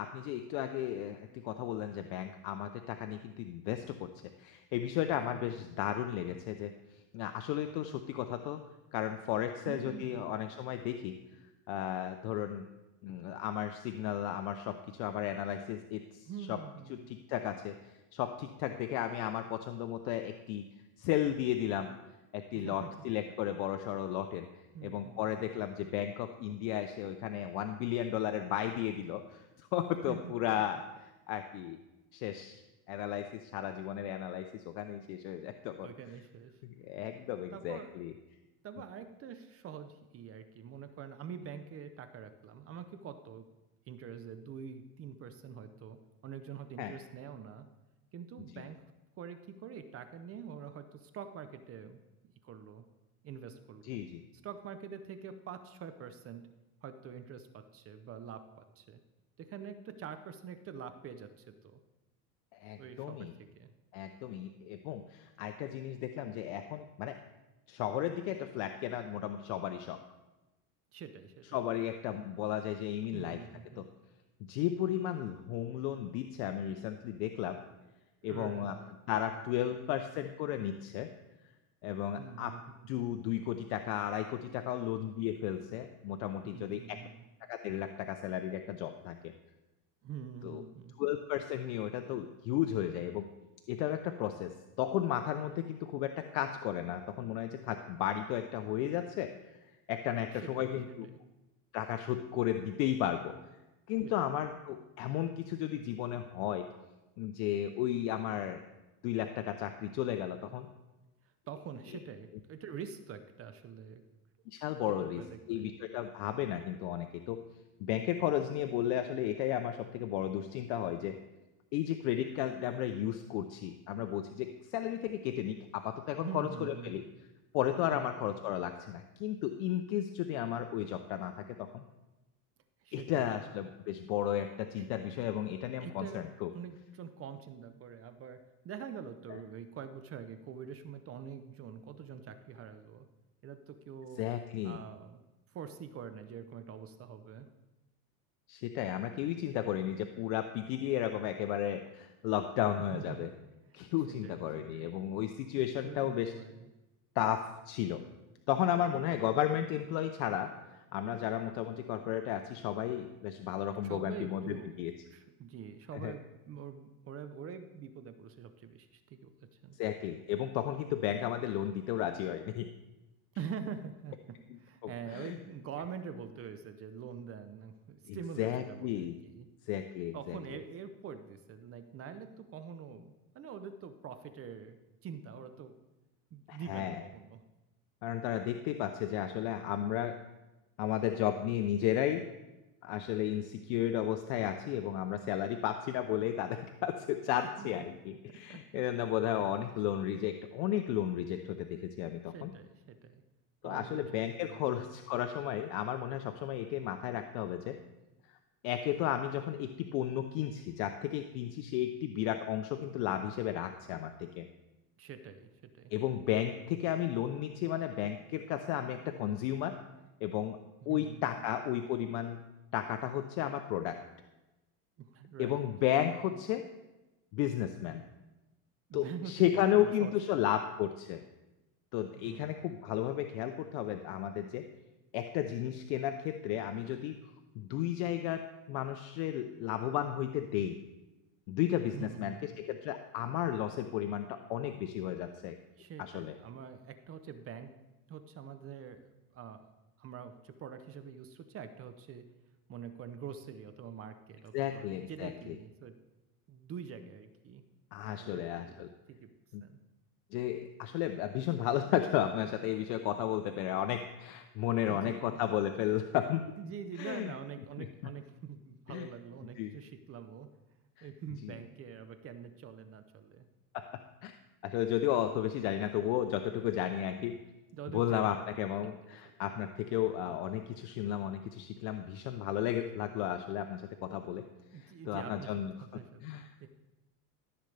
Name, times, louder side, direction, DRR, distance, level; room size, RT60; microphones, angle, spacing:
voice 1, 0.0-4.1 4.4-6.7 7.1-8.6 8.9-11.1 11.7-12.6 13.0-16.6 16.9-20.7 21.0-21.9 22.3-24.5 24.8-29.4 29.7-30.8 31.3-31.8 32.1-32.6 32.9-35.9 36.6-38.1 46.8-46.9 53.8-54.2 62.5-63.3 63.9-67.2 67.7-70.0 71.5-73.4 73.8-73.9 74.5-77.6 78.2-78.7 79.1-81.1 81.8-82.5 82.9-87.0 87.5-89.3 90.4-90.6 91.0-93.3 93.7-99.5 99.9-101.1 101.7-103.3 103.9-106.7 107.2-108.6 109.0-110.7 114.5-115.2 115.5-117.4 117.8-121.1 121.7-127.0 127.5-131.8 132.9-136.5 139.3-139.4 144.2-144.8 148.5-153.3 153.7-156.3 157.2-158.0 158.5-164.9 165.9-166.1 169.7-172.7 174.5-175.4 178.0-179.1 179.6-180.4 186.5-187.0 188.0-190.2 190.8-192.2 192.8-202.5 203.6-207.8 208.3-208.4 208.6-214.5 215.9-219.7 220.2-220.6 220.9-222.4 222.7-224.0 225.4-226.7 227.3-228.0 228.9-231.2 231.9-234.7 235.1-237.1 237.6-240.8 241.5-245.6 246.0-246.4 254.5-255.6 257.9-258.9 259.5-259.6 260.3-266.4 267.0-267.3 267.8-267.9 268.9-269.1 269.6-269.8 271.0-271.1 271.4-271.5 274.2-274.4 274.6-277.3 277.9-284.4 284.7-285.7 286.2-286.5, left 12 dB, 55° left, 7 dB, 0.7 m, -34 dB
voice 2, 5.3-5.7 9.7-10.3 16.3-17.1 22.5-22.9 24.7-25.6 30.1-30.3 35.8-36.5 37.5-37.9 38.6-43.4 43.9-46.0 46.2-47.7 48.1-48.8 49.2-52.0 52.4-52.9 53.2-54.0 54.4-56.4 56.8-59.0 59.4-61.8 62.8-63.7 70.9-71.6 73.1-73.9 78.2-78.9 79.3-79.8 82.1-82.6 83.0-83.1 86.4-87.2 90.0-91.0 100.3-101.0 104.0-104.1 111.5-114.0 114.9-115.7 126.2-127.1 127.9-128.1 132.8-133.4 134.8-134.9 135.8-143.1 143.4-144.2 144.6-145.2 145.5-147.5 152.8-153.3 153.7-154.9 155.5-156.7 158.9-159.2 163.8-164.8 165.1-169.3 169.6-169.8 173.4-179.5 180.1-185.7 186.3-187.4 197.6-197.9 198.3-198.6 199.4-199.5 200.1-200.2 202.3-203.2 203.6-205.0 215.0-215.9 220.9-221.5 225.0-225.6 228.9-230.4 232.2-232.5 241.9-242.6 245.8-247.7 248.1-249.1 249.3-249.7 250.0-252.2 252.7-256.0 256.5-257.6 258.1-259.3 259.6-259.8 264.9-265.2 266.6-270.5 271.0-273.5 277.7-278.4 278.8-278.9 279.5-279.6 284.7-286.7, right 7 dB, 30° right, 10 dB, 0.7 m, -45 dB
14.0 x 6.7 x 3.3 m, 1.0 s
supercardioid pair, 120°, 44 cm